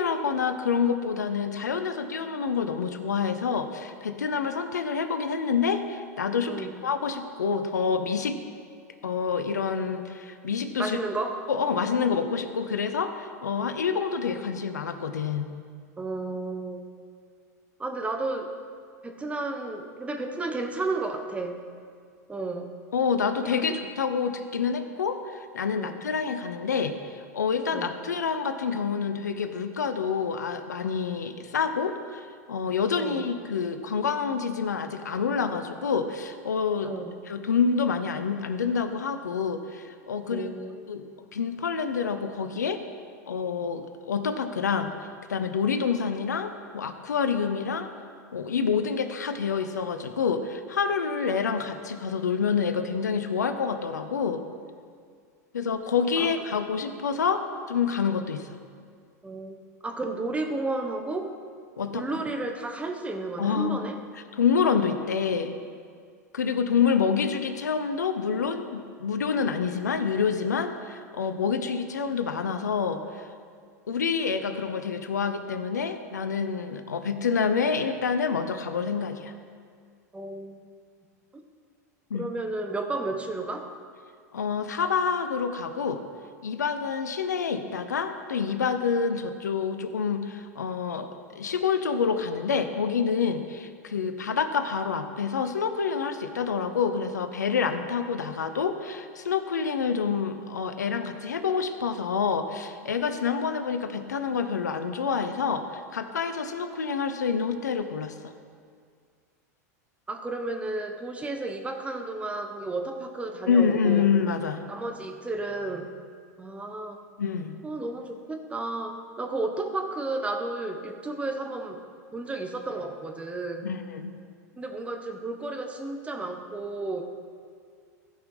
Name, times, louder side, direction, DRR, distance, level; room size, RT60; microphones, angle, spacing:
voice 1, 0.0-8.4 9.0-11.0 11.5-15.5 22.9-36.9 37.3-41.1 41.3-42.8 43.3-44.9 45.3-47.9 48.3-54.4 55.5-58.6 61.8-62.1 63.4-63.8 64.3-65.5 66.3-73.3 73.9-79.3 82.1-82.3 84.3-86.0 86.4-108.3 113.5-114.6 117.2-117.5 123.6-124.2, left 6 dB, 90° left, 9 dB, 0.7 m, -27 dB
voice 2, 10.8-11.4 16.0-16.8 17.8-18.5 19.0-21.6 22.3-22.7 23.4-23.7 25.8-26.0 27.7-27.9 32.9-33.3 36.8-37.1 40.3-40.9 56.2-56.4 59.2-61.3 61.9-64.0 80.1-80.7 81.3-81.4 82.1-83.7 110.1-114.0 114.7-115.9 116.4-117.0 117.6-121.8 122.1-123.7 124.6-127.0, right 2 dB, 15° right, 4 dB, 1.2 m, -32 dB
15.5 x 5.5 x 4.9 m, 2.1 s
hypercardioid pair, 95°, 9 cm